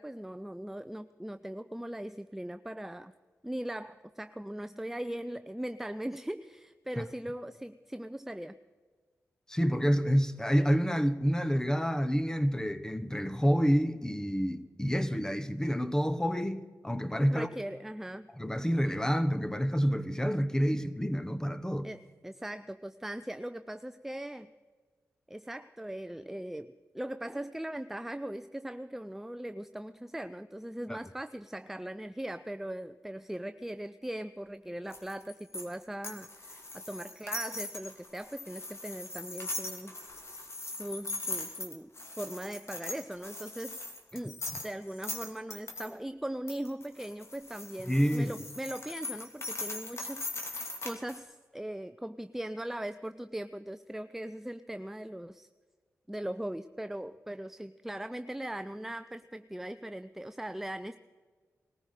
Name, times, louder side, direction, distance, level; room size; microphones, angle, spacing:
voice 1, 0.0-3.1 3.4-8.5 17.3-18.3 21.8-24.5 25.3-40.0 40.8-41.9 42.2-43.8 44.1-55.5 56.1-61.0, right 1 dB, 5° right, 0.5 m, -40 dB
voice 2, 9.5-17.5 18.4-21.9 30.9-31.0 47.9-48.3, equal, 10° left, 1.0 m, -28 dB
sound 1, 34.9-45.9 46.5-51.2, left 2 dB, 45° left, 2.6 m, -40 dB
20.0 x 14.5 x 4.9 m
cardioid pair, 60°, 6 cm